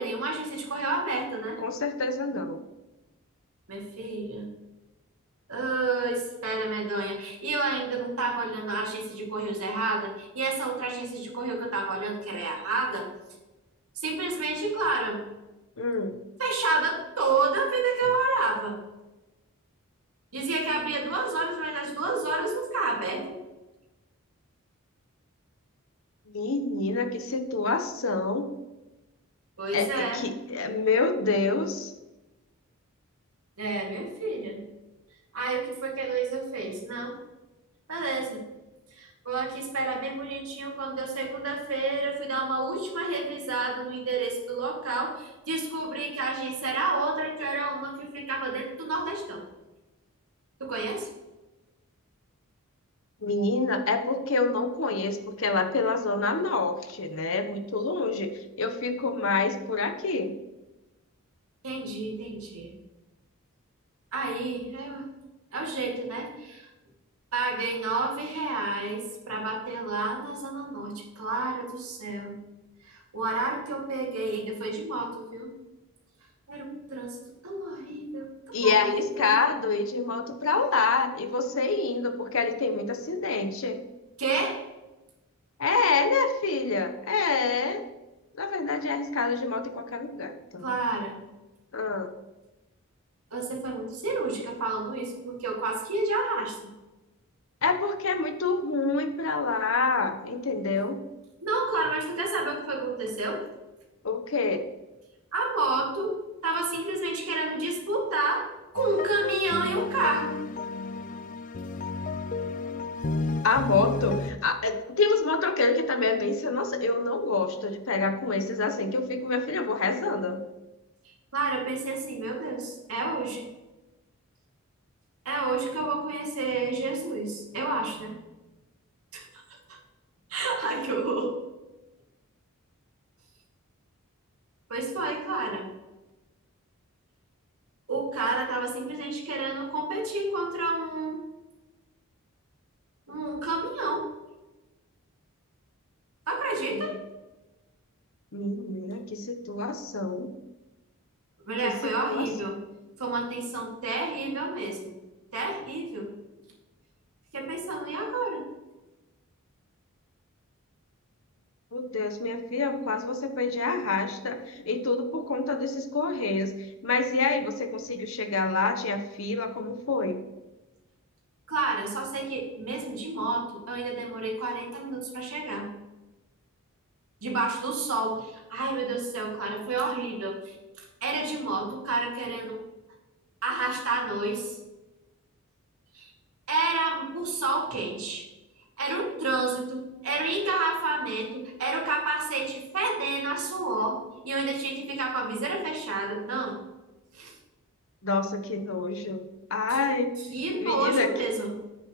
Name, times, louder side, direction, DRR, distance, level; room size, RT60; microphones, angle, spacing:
voice 1, 0.0-1.6 3.7-4.5 5.5-13.1 14.0-15.2 16.4-18.8 20.3-23.3 29.6-30.2 33.6-34.6 35.3-37.2 37.9-38.4 39.0-49.4 50.6-51.1 61.6-62.7 64.1-65.1 65.5-66.7 67.3-72.4 72.8-75.5 76.5-77.2 77.4-79.3 84.2-84.6 90.6-91.2 93.3-96.6 101.4-103.4 105.3-110.4 121.3-123.5 125.2-128.2 129.1-129.4 129.7-129.8 130.3-131.4 134.7-135.7 137.9-141.2 143.1-144.0 146.3-147.0 151.5-152.6 153.0-154.9 155.3-156.1 157.3-158.5 171.5-175.7 177.2-182.6 183.4-184.6 185.9-186.1 186.5-188.3 188.8-196.6 197.1-197.3 199.7-199.9 200.2-201.5, right 3 dB, 85° right, 0 dB, 2.6 m, -30 dB
voice 2, 1.6-2.6 15.8-16.2 26.3-28.5 29.7-31.9 53.2-58.3 58.6-60.3 78.5-83.8 85.6-87.8 88.4-90.7 91.7-92.1 97.6-101.0 104.0-104.6 113.4-120.4 146.7-146.8 148.3-150.3 151.6-152.3 161.7-170.2 198.0-199.2 199.5-200.1 200.6-201.1, left 3 dB, 65° left, 8 dB, 1.0 m, -27 dB
sound 1, 108.8-114.3, left 3 dB, 35° left, 0.4 m, -32 dB
10.0 x 8.9 x 3.1 m, 1.0 s
head